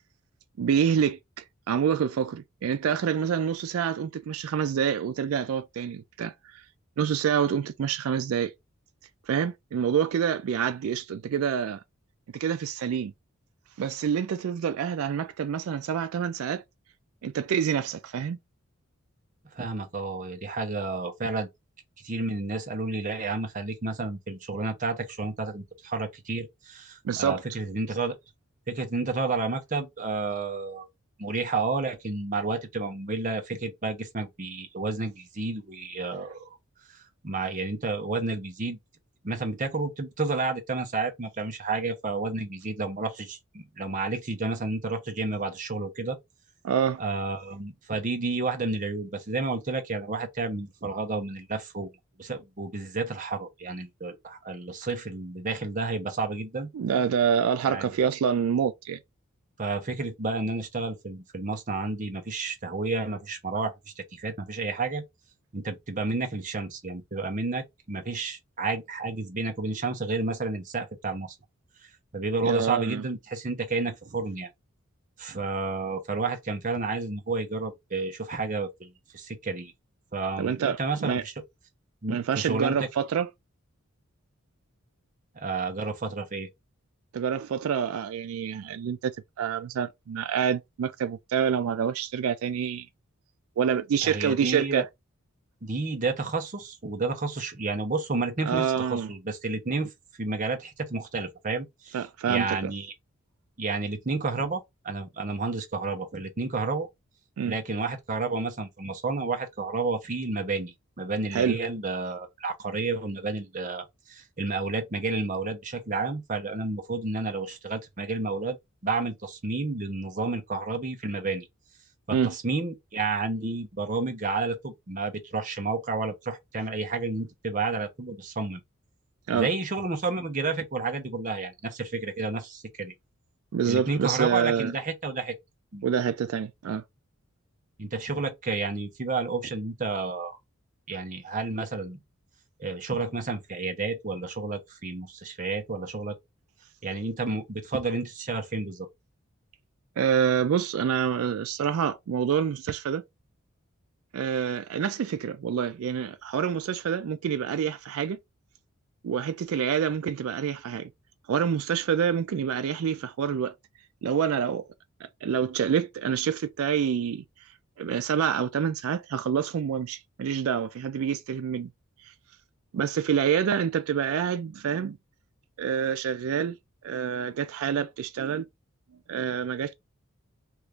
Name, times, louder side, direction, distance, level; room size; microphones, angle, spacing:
voice 1, 0.6-6.6 7.0-8.5 9.3-11.8 12.3-13.1 13.8-16.6 17.2-18.4 27.0-27.4 46.6-47.0 56.7-59.0 72.4-73.0 80.4-81.2 82.1-83.3 87.1-89.1 89.4-92.9 93.6-94.8 98.4-99.1 101.9-102.7 107.4-107.6 111.3-111.6 122.1-122.3 129.3-129.5 133.5-134.7 135.8-136.8 150.0-153.0 154.1-158.2 159.0-160.9 161.3-163.5 164.0-164.6 165.0-167.2 167.8-171.7 172.7-175.0 175.6-176.6 176.8-178.5 179.1-179.7, right 8 dB, 80° right, 0.3 m, -27 dB
voice 2, 19.5-21.5 22.0-28.2 28.7-30.9 31.2-36.6 36.9-37.0 37.2-38.8 39.2-46.2 47.0-51.9 52.2-56.7 57.6-57.9 59.6-65.0 65.5-71.4 72.1-74.5 75.2-79.7 80.1-81.3 82.0-82.9 85.4-86.5 94.0-94.8 95.6-99.9 100.2-102.9 103.6-106.9 107.4-118.6 118.8-121.5 122.1-128.6 129.3-132.9 133.6-135.4 135.7-135.9 137.8-140.4 140.9-142.0 142.6-146.2 146.8-148.9, right 3 dB, 35° right, 0.6 m, -31 dB
3.1 x 2.5 x 3.3 m
head